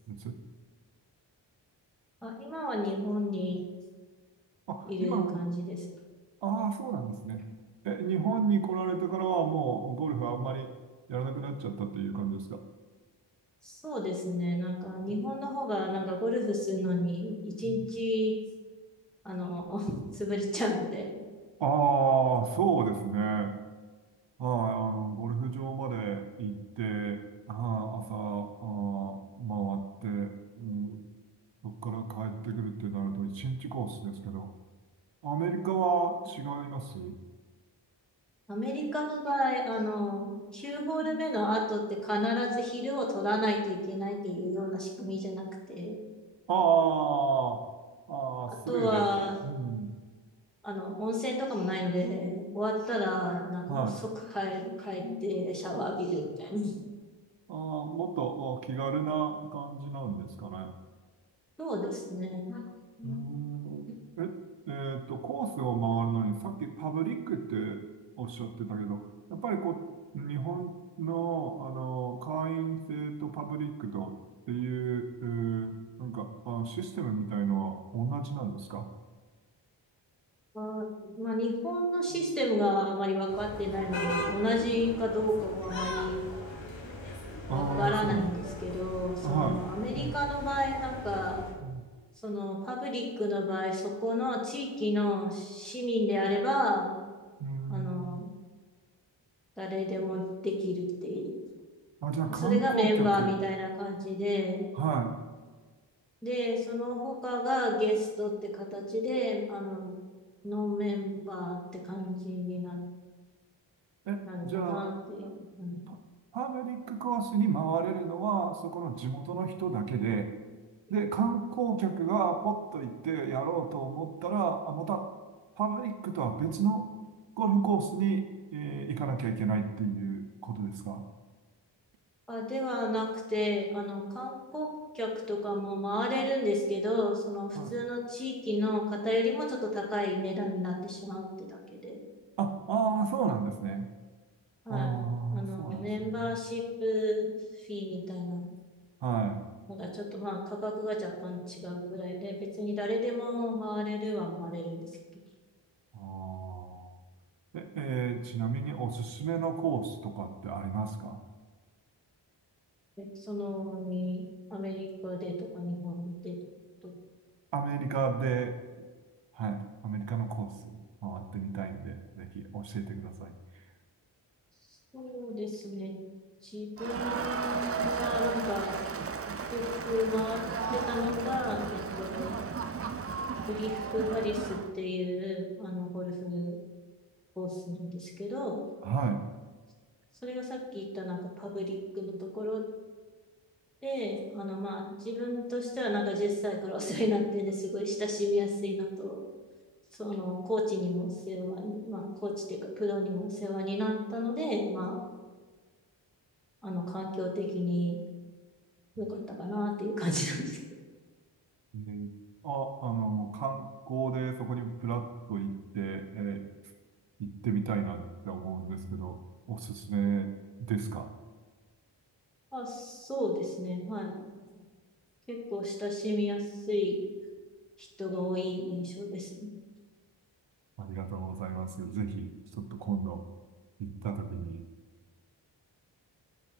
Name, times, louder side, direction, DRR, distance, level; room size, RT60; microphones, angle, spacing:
voice 1, 2.2-3.7 4.9-5.8 13.6-18.3 19.2-21.2 38.5-46.1 48.7-49.4 50.6-53.9 54.2-56.8 61.6-62.7 63.0-63.2 63.9-64.0 80.5-86.3 87.5-91.4 92.2-96.9 97.7-98.3 99.6-101.3 102.3-104.6 106.2-110.0 110.4-112.8 114.3-115.8 132.3-134.7 134.9-142.0 144.7-145.0 145.3-148.6 149.7-154.9 163.0-166.4 166.8-166.9 174.9-176.0 176.4-178.9 179.5-180.4 180.7-182.4 183.5-186.6 187.4-188.6 190.2-192.6 193.8-199.2 200.0-205.0 206.6-208.0 209.0-210.6 222.5-224.2 225.3-227.0 227.8-229.6, left 1 dB, ahead, -3 dB, 1.8 m, -32 dB
voice 2, 4.7-5.4 6.4-7.4 7.8-10.7 11.1-12.6 15.1-15.2 17.6-17.9 21.6-23.6 24.4-27.2 27.5-31.0 31.6-34.5 35.2-37.2 46.5-47.6 48.1-49.9 53.7-54.0 57.5-60.7 63.0-64.4 64.7-67.8 68.2-69.0 69.3-69.8 70.1-74.2 74.5-78.9 87.5-88.3 89.2-89.6 90.0-90.2 91.6-91.8 97.4-98.2 102.0-103.4 104.7-105.2 114.1-114.9 115.2-115.3 115.7-116.0 116.3-120.3 120.9-125.1 125.6-126.9 127.4-128.3 128.5-131.0 137.6-137.7 142.4-143.9 144.7-146.3 149.0-149.4 155.9-157.0 157.5-161.2 167.5-168.9 169.3-173.6 188.8-189.2 209.0-209.1 211.7-212.1 212.4-216.4 217.2-219.2 219.5-220.3 220.6-221.1 230.8-233.2 233.8-234.6, right 6 dB, 70° right, 7 dB, 0.7 m, -32 dB
sound 1, 83.3-91.5, left 1 dB, 75° left, 1.6 m, -39 dB
Crowd, 176.8-184.7, right 5 dB, 35° right, 0.4 m, -34 dB
8.4 x 4.8 x 4.4 m, 1.4 s
wide cardioid pair, 100°, 46 cm